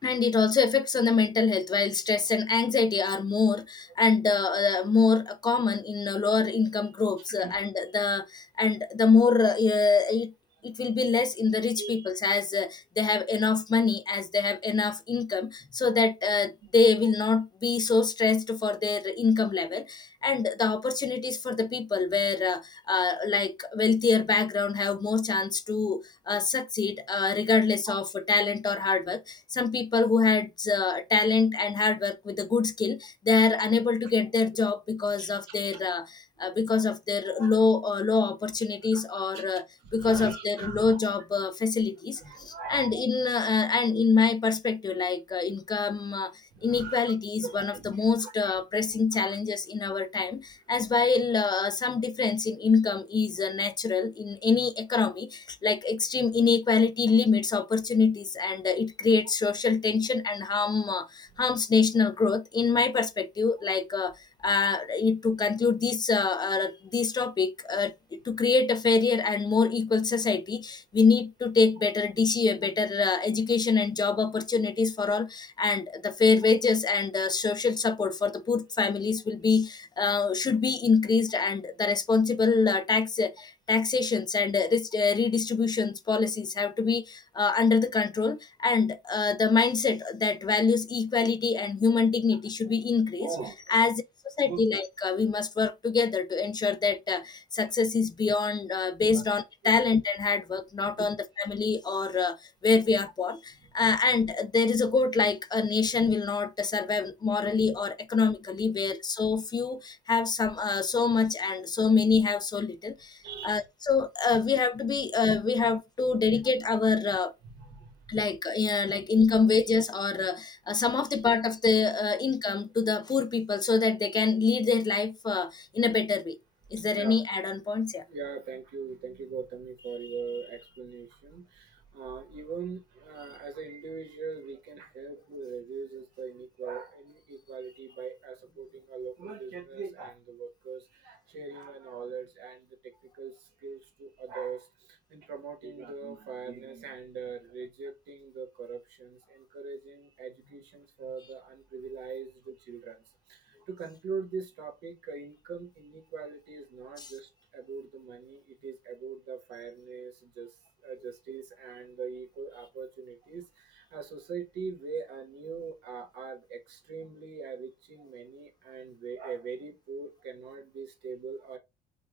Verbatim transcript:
and it also affects on the mental health, while stress and anxiety are more and uh, uh, more common in uh, lower income groups, uh, and the and the more uh, it, it will be less in the rich peoples, as uh, they have enough money, as they have enough income, so that uh, they will not be so stressed for their income level. And the opportunities for the people where uh, uh, like wealthier background have more chance to uh, succeed, uh, regardless of talent or hard work. Some people who had uh, talent and hard work with a good skill, they are unable to get their job because of their uh, uh, because of their low uh, low opportunities, or uh, because of their low job uh, facilities. And in uh, and in my perspective, like uh, income uh, inequality is one of the most uh, pressing challenges in our time, as while uh, some difference in income is uh, natural in any economy, like extreme inequality limits opportunities, and uh, it creates social tension and harm uh, harms national growth. In my perspective, like uh, uh, to conclude this uh, uh, this topic, uh, to create a fairer and more equal society, we need to take better deci- better uh, education and job opportunities for all, and the fair wages and uh, social support for the poor families will be uh, should be increased, and the responsible uh, tax taxations and uh, res- uh, redistributions policies have to be uh, under the control, and uh, the mindset that values equality and human dignity should be increased. As a society, like uh, we must work together to ensure that uh, success is beyond uh, based on talent and hard work, not on the family or uh, where we are born. Uh, and there is a quote like, a nation will not survive morally or economically where so few have some uh, so much and so many have so little. Uh, so uh, we have to be uh, we have to dedicate our uh, like uh, like income wages, or uh, uh, some of the part of the uh, income to the poor people, so that they can lead their life uh, in a better way. Is there Yeah, any add-on points? Yeah. yeah. Thank you, thank you, Gautami, for your explanation. Uh, even uh, as an individual, we can help to reduce the inequal- inequality by uh, supporting our local business and the workers, sharing our knowledge and the technical skills to others, and promoting the fairness and uh, rejecting the corruptions, encouraging educations for the unprivileged children. To conclude this topic, uh, income inequality is not just about the money, it is about the fairness, just, uh, justice, and the equal opportunities. A society where a new uh, are extremely uh, rich in many and ve- uh, very poor cannot be stable or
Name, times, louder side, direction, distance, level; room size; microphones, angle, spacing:
voice 1, 0.0-10.3 10.6-36.0 36.4-39.6 39.9-42.2 42.7-46.3 46.6-64.1 64.4-93.3 93.7-113.2 113.4-117.3 118.1-126.4 126.7-128.0, left 4 dB, 25° left, 0.4 m, -25 dB
voice 2, 11.8-12.1 15.9-16.1 17.0-17.1 20.2-20.4 26.3-26.4 26.8-27.0 27.9-28.0 35.2-36.0 36.5-36.6 37.2-37.5 38.9-39.4 39.8-41.0 42.2-43.0 43.9-44.0 46.5-47.1 47.4-48.6 48.9-49.4 50.7-50.9 61.3-61.4 92.3-92.4 92.6-92.8 93.2-93.8 94.4-94.6 99.1-99.2 99.6-99.8 100.9-101.1 103.6-103.7 108.8-108.9 113.2-113.6 114.9-115.0 117.4-118.1 120.9-121.0 126.8-127.2 128.1-142.8 143.1-153.0 153.3-160.5 160.8-171.6, right 5 dB, 85° right, 1.2 m, -41 dB
5.3 x 2.2 x 2.4 m
cardioid pair, 110°, 17 cm